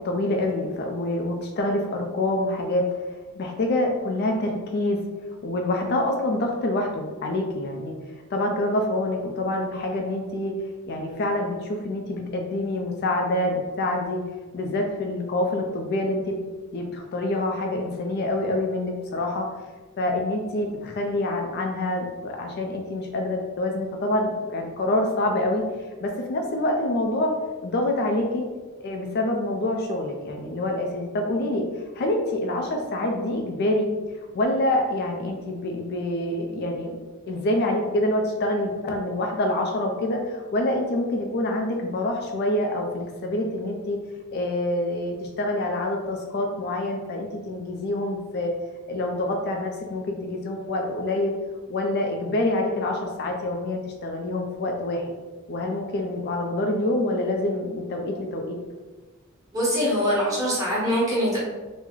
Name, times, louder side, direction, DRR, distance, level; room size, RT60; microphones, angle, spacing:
voice 1, 0.0-2.9 3.4-5.0 5.4-8.0 8.3-10.6 10.9-14.2 14.5-16.4 16.7-19.5 20.0-25.6 26.0-27.3 27.6-28.5 28.8-31.7 31.9-33.9 34.3-37.0 37.3-44.0 44.3-48.5 48.9-51.3 51.7-55.1 55.5-58.6, left 1 dB, 50° left, 2 dB, 0.4 m, -26 dB
voice 2, 59.5-61.4, equal, 15° right, -9 dB, 1.3 m, -23 dB
3.1 x 2.0 x 3.5 m, 1.3 s
head